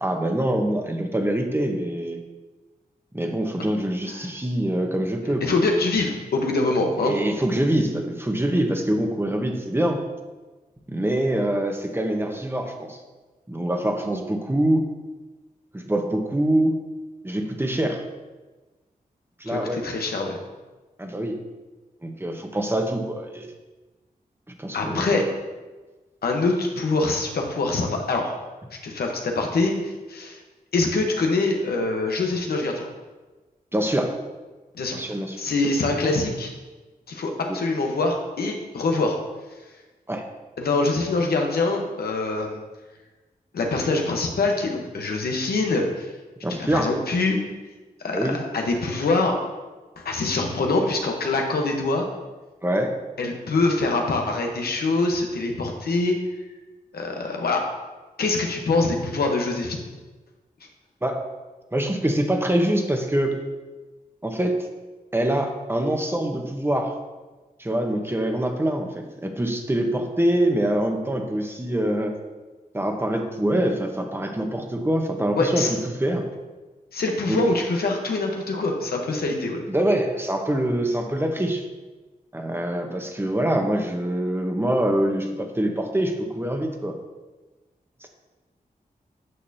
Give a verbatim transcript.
Ah ben non, non, ils l'ont pas mérité, mais, mais bon, il faut bien que je le justifie euh, comme je peux, Il quoi. faut bien que tu vives au bout d'un moment, hein. Et il faut que je vise, il faut que je vive, parce que bon, courir vite, c'est bien, mais euh, c'est quand même énergivore, je pense. Donc, il va falloir que je mange beaucoup, que je boive beaucoup, je vais coûter cher. Tu vas Là, coûter ouais. très cher, ouais. Ah bah oui. Donc, euh, faut penser à tout, quoi. Et je pense que... Après, un autre pouvoir, super pouvoir sympa. Alors, je te fais un petit aparté. Est-ce que tu connais euh, Joséphine Ange Gardien? Bien sûr, Bien sûr. bien sûr, bien sûr. C'est c'est un classique qu'il faut absolument voir et revoir. Ouais, Dans Joséphine Ange Gardien, euh, la personnage principale, qui est donc Joséphine, que bien tu ne sûr. présentes plus, Ah euh, oui. a des pouvoirs assez surprenants, puisqu'en claquant des doigts, Ouais. elle peut faire apparaître des choses, se téléporter. euh, voilà. Qu'est-ce que tu penses des pouvoirs de Joséphine? Bah, moi, je trouve que c'est pas très juste parce que, en fait, elle a un ensemble de pouvoirs. Tu vois, donc euh, elle en a plein, en fait. Elle peut se téléporter, mais en même temps, elle peut aussi euh, faire apparaître, ouais, faire, faire apparaître n'importe quoi. Enfin, t'as Ouais, l'impression qu'elle peut tout faire. c'est le pouvoir où tu peux faire tout et n'importe quoi. C'est un peu ça l'idée, ouais. Bah ouais, c'est un peu le, c'est un peu de la triche. Euh, parce que voilà, moi, je, moi, euh, je peux pas me téléporter, je peux courir vite, quoi.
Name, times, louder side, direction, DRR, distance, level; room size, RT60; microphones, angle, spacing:
voice 1, 0.0-2.2 3.1-5.5 7.0-10.0 10.9-13.0 13.5-14.9 15.7-16.8 17.2-18.0 19.4-19.8 21.0-21.4 22.0-23.5 24.6-25.2 33.7-34.1 34.9-35.4 37.5-37.6 40.1-40.2 46.4-46.9 48.1-48.4 52.6-52.9 61.0-61.2 61.7-63.3 64.2-64.7 65.1-67.0 67.6-72.2 72.7-75.6 76.0-76.2 77.3-77.4 79.7-81.6 82.3-87.0 88.0-88.1, right 1 dB, 15° right, 3 dB, 1.0 m, -24 dB
voice 2, 5.4-7.2 19.5-20.4 24.7-25.3 26.2-28.3 28.8-29.7 30.1-30.4 30.7-32.9 34.7-35.0 35.4-36.5 37.1-39.2 40.6-42.6 43.5-46.1 46.7-47.4 48.0-49.4 50.0-52.1 53.2-56.2 56.9-57.7 58.2-59.9 75.3-75.7 76.9-79.6, left 3 dB, 90° left, 1 dB, 1.0 m, -24 dB
8.8 x 6.4 x 2.7 m, 1.2 s
cardioid pair, 60°, 16 cm